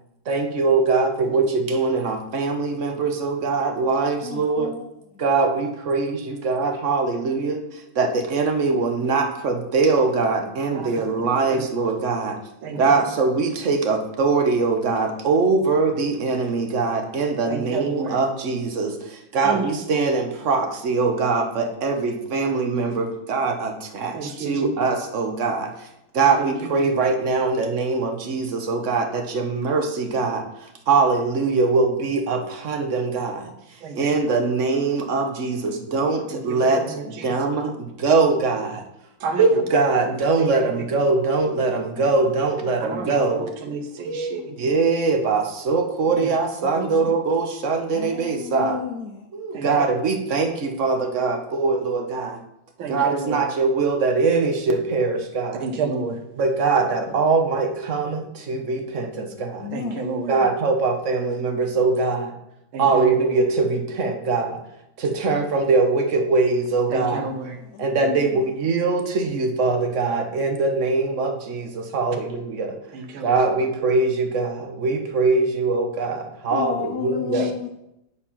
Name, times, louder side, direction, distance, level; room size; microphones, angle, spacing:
voice 1, 0.3-4.7 5.2-7.6 8.0-12.4 12.8-25.7 26.1-30.5 30.9-33.5 34.0-36.8 37.2-38.8 39.4-43.4 44.0-48.8 49.3-52.4 52.9-55.6 56.4-59.7 60.3-62.3 62.8-64.6 65.0-67.3 67.8-72.8 73.2-77.5, right 4 dB, 50° right, 0.9 m, -22 dB
voice 2, 4.2-5.2 42.0-42.3 42.7-42.8 47.9-49.3 59.6-60.1 60.4-60.5 67.2-68.5 76.5-77.7, left 8 dB, 90° left, 0.8 m, -33 dB
voice 3, 10.7-11.0 11.5-11.6 12.6-13.1 17.5-18.2 19.4-19.7 24.1-24.7 26.4-26.5 26.8-26.9 33.8-34.2 36.3-37.3 39.2-39.6 40.0-40.1 40.4-40.5 40.9-41.0 42.8-44.4 46.1-46.3 46.6-47.1 49.5-49.9 52.8-53.4 55.6-56.2 59.7-60.4 62.7-63.2 66.9-67.6 72.9-73.4 77.3-77.5, right 4 dB, 85° right, 1.8 m, -31 dB
8.6 x 4.7 x 5.6 m
omnidirectional pair, 2.2 m